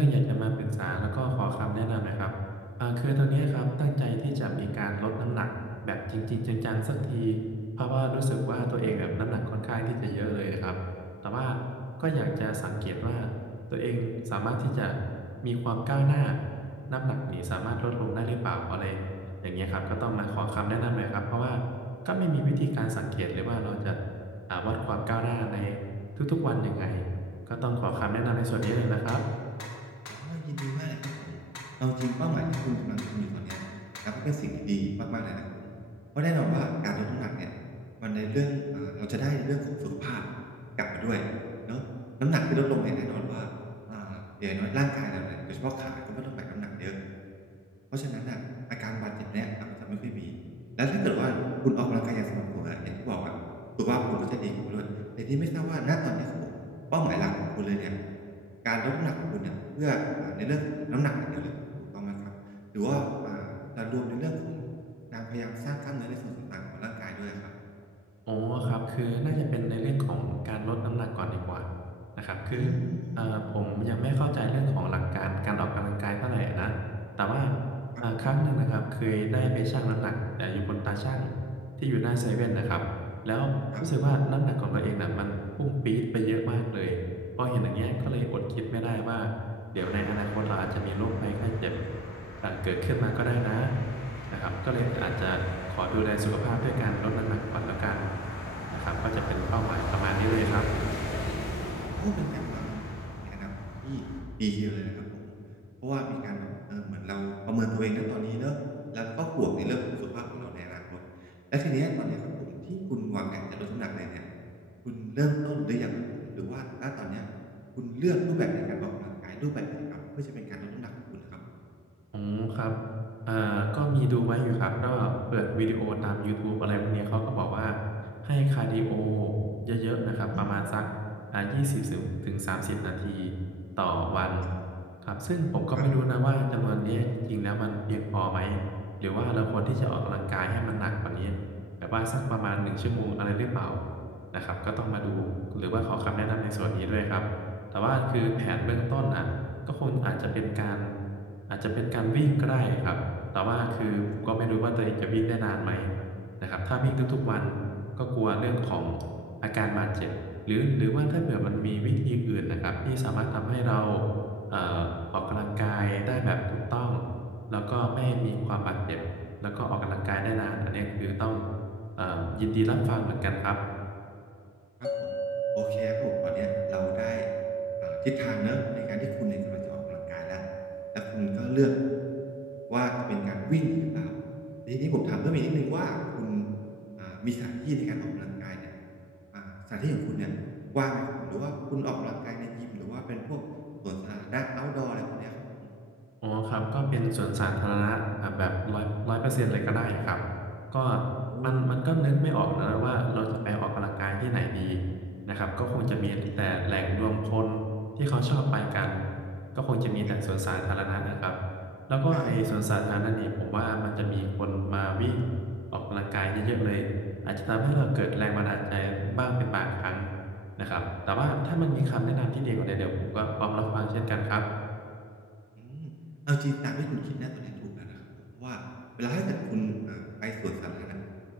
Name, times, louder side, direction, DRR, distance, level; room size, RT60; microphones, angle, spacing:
voice 1, 0.0-2.3 2.8-5.5 5.8-7.4 7.8-10.8 11.2-11.6 12.0-13.3 13.7-15.0 15.4-16.4 16.9-19.0 19.4-21.6 22.0-24.0 24.5-25.8 26.2-27.0 27.5-29.2 68.3-71.7 72.2-72.8 73.2-76.7 77.2-77.5 78.0-81.3 81.8-82.8 83.2-87.0 87.4-89.3 89.7-91.8 92.4-93.7 94.3-95.4 95.7-98.1 98.7-100.7 122.1-122.7 123.3-127.8 128.2-129.3 129.6-130.9 131.3-133.3 133.8-134.5 135.0-138.6 139.0-141.4 141.8-143.8 144.3-145.3 145.5-147.2 147.7-149.3 149.7-150.9 151.5-153.0 153.3-155.9 156.4-157.6 158.0-159.1 159.4-160.1 160.5-164.0 164.5-167.0 167.5-169.0 169.4-171.4 172.0-173.6 196.2-200.2 200.7-201.0 201.4-204.8 205.3-207.6 208.0-209.0 209.5-211.4 211.9-215.3 215.7-216.9 217.2-220.1 220.6-224.4, right 2 dB, 90° right, 5 dB, 0.6 m, -28 dB
voice 2, 8.7-9.0 12.0-12.1 30.1-31.4 31.8-33.6 34.0-35.7 36.2-37.5 38.0-40.2 40.8-41.2 41.7-41.8 42.2-43.5 43.9-46.9 47.9-48.4 48.7-49.5 49.8-50.3 50.8-51.4 51.6-53.3 53.8-54.9 55.2-56.6 56.9-57.3 57.6-57.9 58.6-61.5 61.8-62.3 62.7-64.6 65.1-67.4 72.5-73.3 78.1-78.3 83.7-83.8 88.0-88.1 102.0-103.5 103.8-104.0 104.4-105.2 105.8-108.6 108.9-114.2 114.8-117.3 117.8-121.3 130.3-130.5 135.7-135.8 154.2-154.3 156.8-157.2 174.8-175.2 175.5-177.3 177.8-180.4 180.9-181.7 182.7-184.1 184.7-186.5 187.0-188.7 189.3-190.3 190.7-193.4 193.8-195.3 199.4-199.8 201.3-201.6 202.0-202.1 206.4-206.5 212.1-212.3 225.6-225.9 226.3-228.0 228.3-228.6 229.0-230.9, right 2 dB, 40° right, 3 dB, 0.6 m, -31 dB
sound 1, 28.6-28.7 29.1-29.2 29.6-29.7 30.1-30.2 30.6-30.7 31.0-31.1 31.5-31.6 32.0-32.1 32.5-32.6 33.0-33.1 33.5-33.6 33.9-34.0, left 3 dB, 70° left, 1.3 m, -40 dB
sound 2, 89.8-104.2, left 1 dB, 45° left, 1.0 m, -37 dB
sound 3, 174.8-188.0, right 6 dB, 20° left, 0.8 m, -35 dB
7.4 x 3.5 x 6.0 m, 2.4 s
head